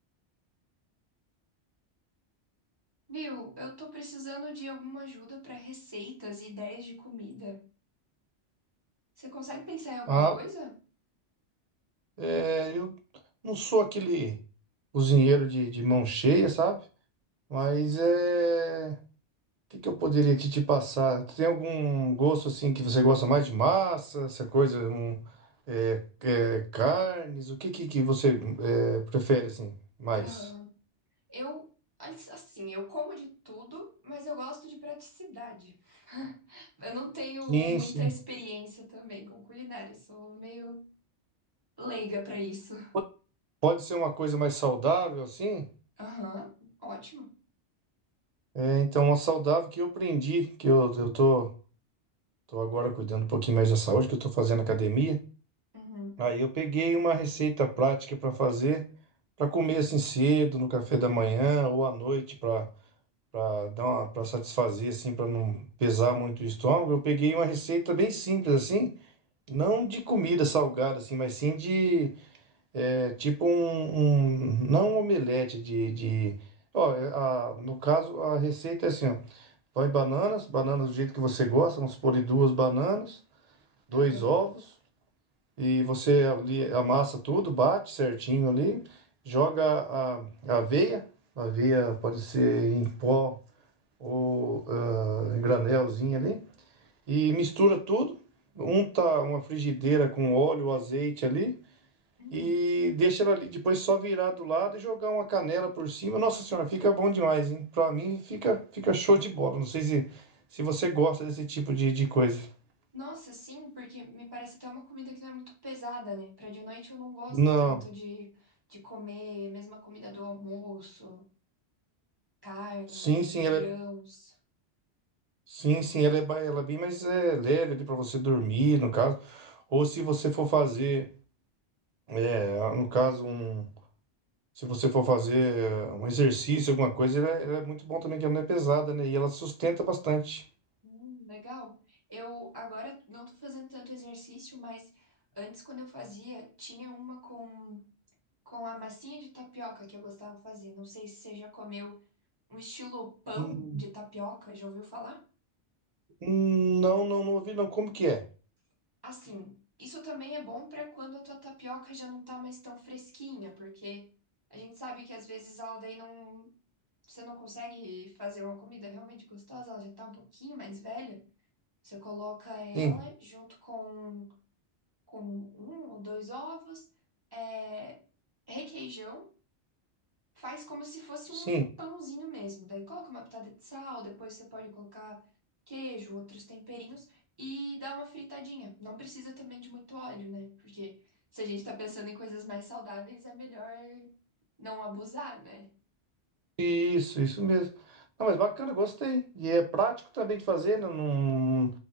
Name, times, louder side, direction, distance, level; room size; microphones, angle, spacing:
voice 1, 3.1-7.7 9.2-10.7 30.2-30.8 31.3-31.7 32.0-40.9 41.8-43.0 46.0-47.4 55.7-56.2 83.9-84.3 102.2-102.7 112.9-121.2 122.4-124.3 140.8-147.9 148.5-152.0 152.5-155.2 159.0-164.1 164.5-166.5 167.1-171.3 171.8-174.4 175.1-176.8 177.3-178.0 178.5-179.3 180.4-185.3 185.7-191.0 191.3-194.2 194.6-195.7, left 1 dB, 20° right, 0.9 m, -42 dB
voice 2, 12.2-12.9 13.4-14.4 14.9-16.8 17.5-19.0 19.8-25.2 25.7-29.7 30.0-30.4 37.5-38.1 43.6-45.6 48.5-51.5 52.5-55.2 56.2-58.8 59.4-62.7 63.3-68.9 69.5-72.1 72.7-76.3 76.7-79.5 79.8-83.2 83.9-84.5 85.6-88.8 89.3-91.0 91.4-93.4 94.0-96.4 97.1-98.2 98.6-101.5 102.3-110.2 110.5-112.5 117.3-117.8 122.9-123.6 125.5-131.1 132.1-133.6 134.6-140.4 153.4-153.6 156.2-158.2 172.7-173.0 181.3-181.6 196.6-197.7 198.2-201.7, right 3 dB, 50° right, 0.5 m, -27 dB
3.2 x 2.4 x 2.6 m
omnidirectional pair, 1.2 m